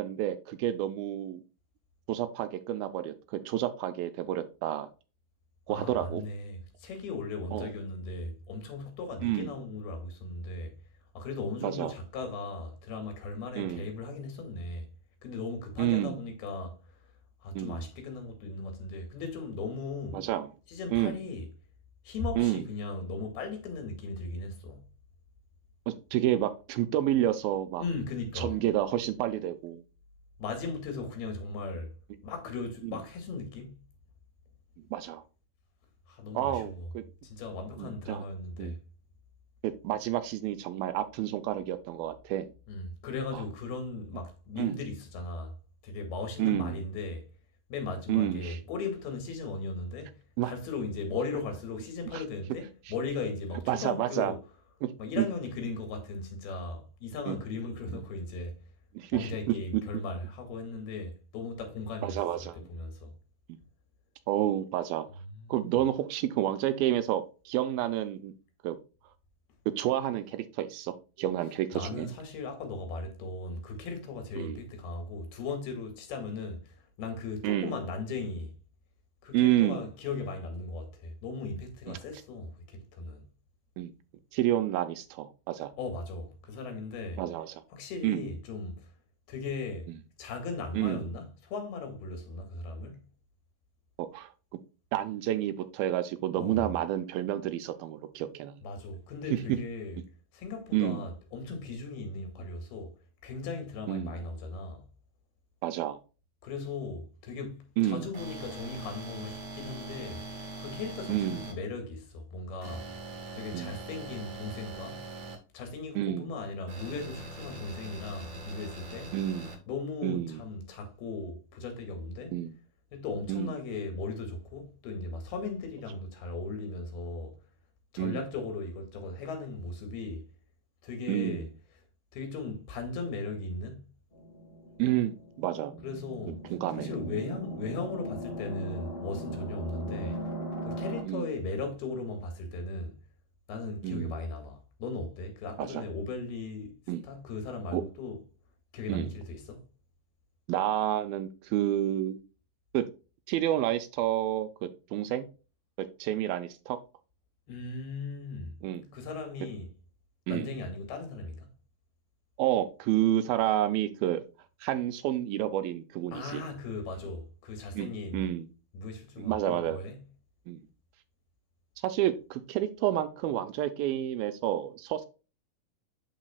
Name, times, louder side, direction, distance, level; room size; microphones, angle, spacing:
voice 1, 0.0-1.4 2.1-4.9 5.7-6.2 7.5-7.7 9.2-9.5 11.6-11.9 13.6-13.9 15.8-16.2 17.5-17.8 20.1-20.5 20.9-21.2 22.4-22.6 25.9-27.8 28.4-29.8 32.8-33.0 34.9-35.2 36.3-37.0 37.8-38.2 38.6-38.7 39.6-42.5 43.3-43.4 44.6-44.8 46.4-46.8 48.1-48.6 50.4-50.5 52.1-52.2 53.7-54.3 54.8-54.9 55.2-55.3 57.3-57.4 57.9-58.0 59.0-59.8 62.0-62.6 63.5-63.6 64.3-65.1 65.5-68.3 68.6-68.8 69.7-72.1 74.4-74.6 77.4-77.8 79.3-79.9 81.9-82.0 83.8-83.9 84.3-85.7 87.2-87.6 88.0-88.3 89.9-90.0 90.7-91.1 94.0-94.3 94.9-98.5 99.5-99.6 100.7-101.1 103.9-104.2 105.6-106.0 107.8-108.1 111.1-111.5 113.5-113.8 116.0-116.4 119.1-119.6 120.0-120.4 122.3-122.6 123.3-123.5 128.0-128.2 131.1-131.5 134.8-135.8 136.3-136.9 141.1-141.3 143.8-144.2 145.6-145.8 146.9-147.0 147.7-147.8 148.9-149.1 150.5-152.2 152.7-152.9 153.3-155.3 155.8-156.8 158.6-158.8 160.3-160.5 162.4-164.2 164.6-166.4 167.7-167.9 168.1-168.5 169.2-169.8 170.5-170.6 171.8-175.1, right 13 dB, 85° right, 2.4 m, -30 dB
voice 2, 5.7-10.8 11.2-14.9 15.2-16.8 17.4-20.3 20.7-21.5 22.1-24.8 27.8-28.6 30.4-31.9 32.2-33.8 36.1-36.9 37.2-38.8 42.7-45.6 45.8-47.3 47.7-54.4 55.0-58.6 59.1-62.2 62.5-63.1 65.3-65.7 71.7-78.6 79.2-83.2 85.8-87.2 87.7-88.8 89.3-89.9 90.2-93.0 96.3-96.7 98.6-100.0 100.3-102.9 103.2-104.8 106.4-110.2 110.6-112.9 113.3-115.1 115.5-119.1 119.7-122.4 122.9-127.4 127.9-130.3 130.8-131.5 132.1-133.9 135.8-136.4 136.7-140.2 140.6-143.0 143.5-146.8 147.0-148.2 148.7-149.6 157.5-158.6 158.9-159.7 160.3-161.5 166.1-168.2 168.7-170.0, left 3 dB, 85° left, 3.8 m, -37 dB
sound 1, 108.1-111.5 112.6-115.4 116.7-119.6, right 2 dB, 45° right, 1.4 m, -42 dB
sound 2, 134.1-141.0, right 1 dB, 40° left, 3.7 m, -39 dB
11.5 x 4.0 x 2.2 m
omnidirectional pair, 4.3 m